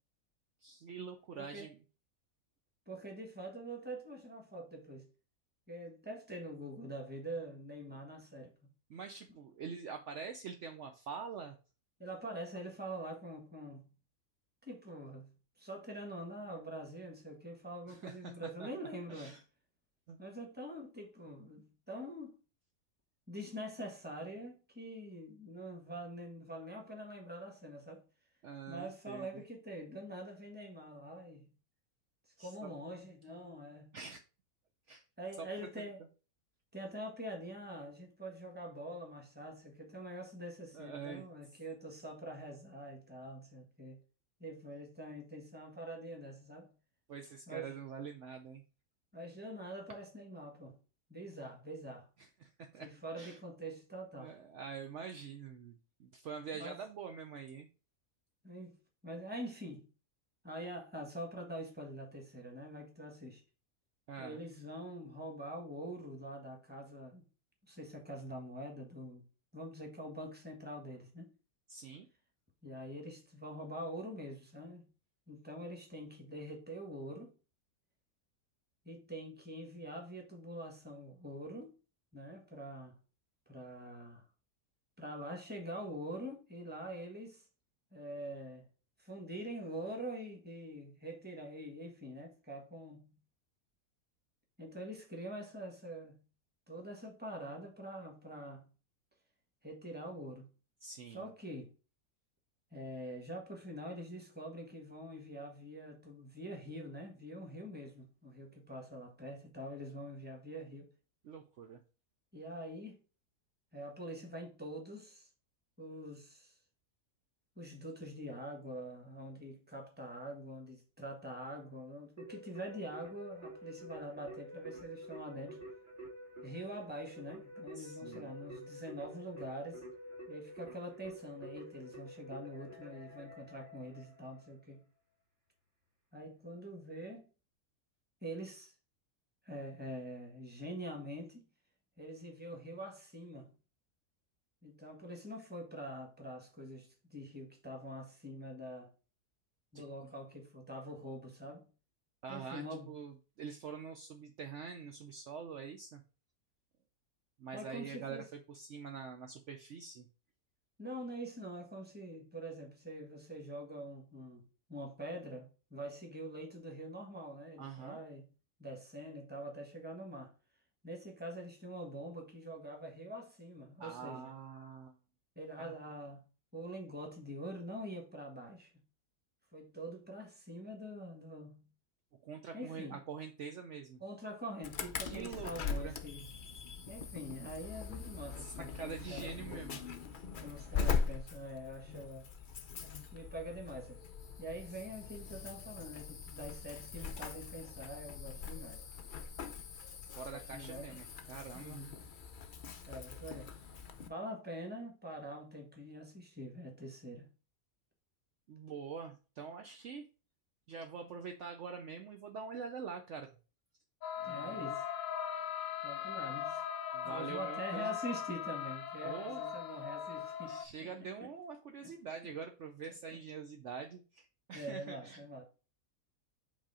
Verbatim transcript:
Que loucuragem. Porque, porque de fato eu vou até te mostrar uma foto depois. Porque deve ter no Google da vida Neymar na série, pô. Mas, tipo, ele aparece? Ele tem alguma fala? Ele aparece, aí ele fala lá com, com tipo, só tirando onda, ah, o Brasil, não sei o que, fala alguma coisa do Brasil, eu nem lembro, velho. Mas é tão, tipo, tão desnecessária que não vale, nem- não vale nem a pena lembrar da cena, sabe? Ah, Mas só lembro sei. que tem, do nada vem Neymar lá e como Só, longe, não, é. Aí, só aí ele pra tem, tentar. tem até uma piadinha, ah, a gente pode jogar bola mais tarde, não sei o que, tem um negócio desse assim, Ai, não, aqui eu tô só pra rezar e tal, não sei o que. Tipo, eles têm, tem só uma paradinha dessa, sabe? pô, esses caras Mas, não valem nada, hein? mas do nada parece Neymar, pô. Bizarro, bizarro. Se fora de contexto total. Ah, eu imagino. Foi uma viajada Mas, boa mesmo aí, hein? en- mas ah, enfim. Aí, a- ah, só pra dar o spoiler da terceira, né? Vai que tu assiste. Ah, Eles vão roubar o ouro lá da casa, não sei se é a Casa da Moeda, do, vamos dizer que é o banco central deles, né? sim. E aí eles vão roubar ouro mesmo, sabe? Então eles têm que derreter o ouro e tem que enviar via tubulação o ouro, né? Para para para lá chegar o ouro e lá eles é, fundirem o ouro e, e retirar, e, enfim, né? Ficar com. Então eles criam essa, essa toda essa parada para para retirar o ouro. Só Sim. que é, já por final eles descobrem que vão enviar via, tu- via rio, né? Via um rio mesmo, o rio que passa lá perto e tal, eles vão enviar via rio. Que loucura. E aí é, a polícia vai em todos os, os dutos de água, onde capta água, onde trata água, o que tiver de água, a polícia vai lá bater para ver se eles estão lá dentro. Rio abaixo, né? Então eles vão, sei lá, Sim. nos dezenove lugares. E aí fica aquela tensão, né? Eita, eles vão chegar no último e vão encontrar com eles e tal, não sei o quê. Aí quando vê, eles, é, é, genialmente, eles enviam o rio acima. Então a polícia não foi para para as coisas de rio que estavam acima da, do Tipo, local que foi, tava o roubo, sabe? Enfim, aham, roubo, tipo, eles foram no subterrâneo, no subsolo, é isso? Mas é como aí a se galera foi fosse. por cima na, na superfície. Não, não é isso não. É como se, por exemplo, se você joga um, um- uma pedra, vai seguir o leito do rio normal, né? Ele Aham. vai descendo e tal até chegar no mar. Nesse caso, eles tinham uma bomba que jogava rio acima, ou seja, Ah, ele, a, a- o lingote de ouro não ia para baixo, foi todo para cima do, do... o contra a corren- a Enfim, correnteza mesmo. contra a corrente, tipo Que aquele salmão, loucura. esse... Enfim, aí é muito massa, assim, o que Sacada os de caras, gênio mesmo. como os caras pensam, é, eu acho. Me pega demais. Sabe? E aí vem aquilo que eu tava falando, né? Tipo, das séries que me fazem pensar, eu gosto demais. Fora da Gosto caixa demais. mesmo. Caramba. Uhum. É, olha, vale a pena parar um tempinho e assistir, velho, a terceira. Boa. Então acho que já vou aproveitar agora mesmo e vou dar uma olhada lá, cara. Então é isso. Combinado. Mas vou Valeu mesmo até pelo. reassistir também, porque às vezes é Ô, bom reassistir. chega, deu uma curiosidade agora pra ver essa engenhosidade. É, é massa, é massa.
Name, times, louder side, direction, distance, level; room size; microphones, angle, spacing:
voice 1, 0.6-1.8 8.9-11.6 17.9-18.3 18.6-18.7 19.1-19.4 20.1-20.2 21.3-21.4 28.4-29.4 32.4-32.7 33.9-34.2 34.9-35.0 35.4-35.5 35.8-35.9 40.7-41.2 47.1-48.6 52.2-52.9 53.1-53.4 54.2-57.7 64.1-64.4 71.7-72.1 100.8-101.3 111.2-111.8 127.8-128.3 149.7-149.8 152.2-156.0 157.4-160.1 167.6-168.0 173.8-174.9 175.6-175.7 182.2-184.0 185.0-186.0 188.4-189.8 200.1-201.8 208.5-210.1 210.7-213.4 214.2-214.8 216.9-218.0 219.0-219.4 220.5-225.2, right 6 dB, 60° right, 0.9 m, -45 dB
voice 2, 1.3-1.7 2.9-5.1 5.7-8.5 12.0-13.9 14.6-19.3 20.2-22.4 23.3-28.0 28.7-31.5 32.4-34.0 35.2-36.0 36.7-44.0 44.4-46.7 47.5-47.7 49.1-50.8 51.1-52.1 52.8-54.3 56.5-56.8 58.4-58.8 59.0-59.9 60.4-63.4 64.2-67.2 67.7-69.2 69.5-71.3 72.6-74.9 75.3-77.3 78.8-81.7 82.1-83.0 83.5-84.2 85.0-87.4 87.9-88.7 89.0-93.1 94.6-96.2 96.7-98.6 99.6-100.5 101.1-101.7 102.7-110.9 112.3-113.0 113.7-115.3 115.8-116.5 117.6-125.6 126.4-129.8 130.3-134.8 136.1-137.3 138.2-138.7 139.4-141.4 142.0-143.5 144.6-148.9 149.7-151.7 152.3-152.9 157.5-158.2 160.8-164.4 164.7-168.3 168.6-170.3 170.8-174.3 175.3-176.2 176.5-178.7 179.5-181.7 182.5-183.0 184.0-186.3 186.9-189.6 190.4-192.3 193.1-194.0 194.4-198.8 200.3-201.0 201.5-202.0 202.8-203.5 204.1-207.3 214.2-214.9 215.8-216.6 217.0-220.9 224.5-225.4, right 1 dB, 5° right, 1.4 m, -45 dB
Keyboard (musical), 122.2-134.6, equal, 35° right, 2.1 m, -49 dB
Insect / Alarm, 184.6-204.1, left 5 dB, 55° left, 0.5 m, -41 dB
sound 1, 214.0-220.6, left 9 dB, 70° left, 1.0 m, -39 dB
5.4 x 3.6 x 4.9 m
omnidirectional pair, 1.6 m